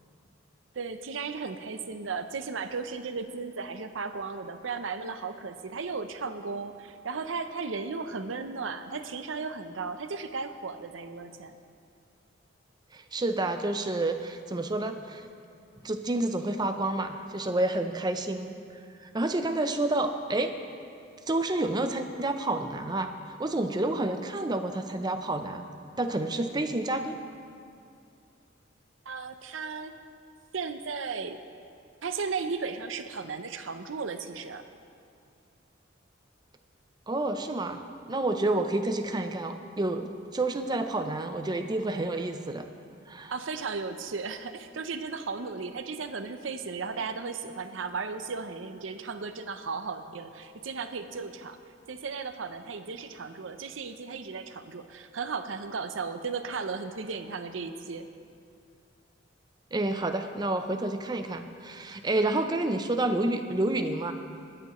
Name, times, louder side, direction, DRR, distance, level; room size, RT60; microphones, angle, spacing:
voice 1, 0.7-11.6 29.1-29.9 30.5-31.4 32.0-34.6 43.3-51.6 51.9-58.1, right 4 dB, 85° right, 9 dB, 0.7 m, -35 dB
voice 2, 12.9-15.3 15.8-18.5 19.0-20.5 21.3-23.1 23.4-25.6 26.0-27.2 37.1-37.8 38.1-42.7 43.1-43.3 59.7-64.1, right 2 dB, 20° right, 7 dB, 0.5 m, -29 dB
23.0 x 7.9 x 3.1 m, 2.4 s
head